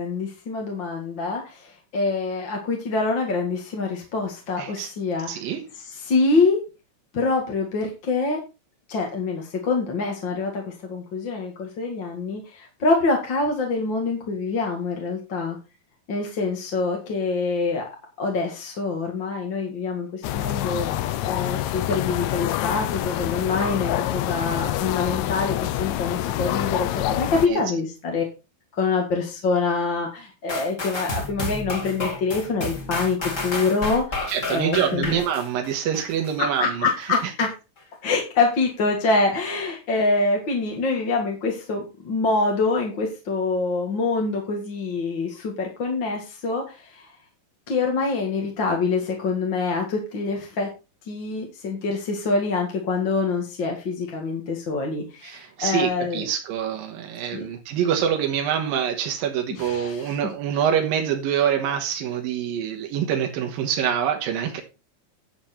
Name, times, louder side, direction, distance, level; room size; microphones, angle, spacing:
voice 1, 0.0-5.3 5.7-6.6 7.1-8.4 8.9-15.6 16.1-17.8 18.2-28.2 28.8-34.2 34.5-35.1 36.4-37.5 38.0-47.1 47.7-50.7 51.1-56.3 57.3-57.5 59.5-60.2, left 3 dB, 40° left, 2.1 m, -25 dB
voice 2, 4.6-4.9 5.3-5.6 27.5-27.6 34.3-36.9 55.2-64.6, right 9 dB, 85° right, 3.0 m, -25 dB
sound 1, 20.2-27.5, left 13 dB, 80° left, 1.7 m, -26 dB
sound 2, 30.5-36.3 36.8-37.0, left 2 dB, 25° left, 2.3 m, -31 dB
11.0 x 7.8 x 4.3 m
omnidirectional pair, 4.0 m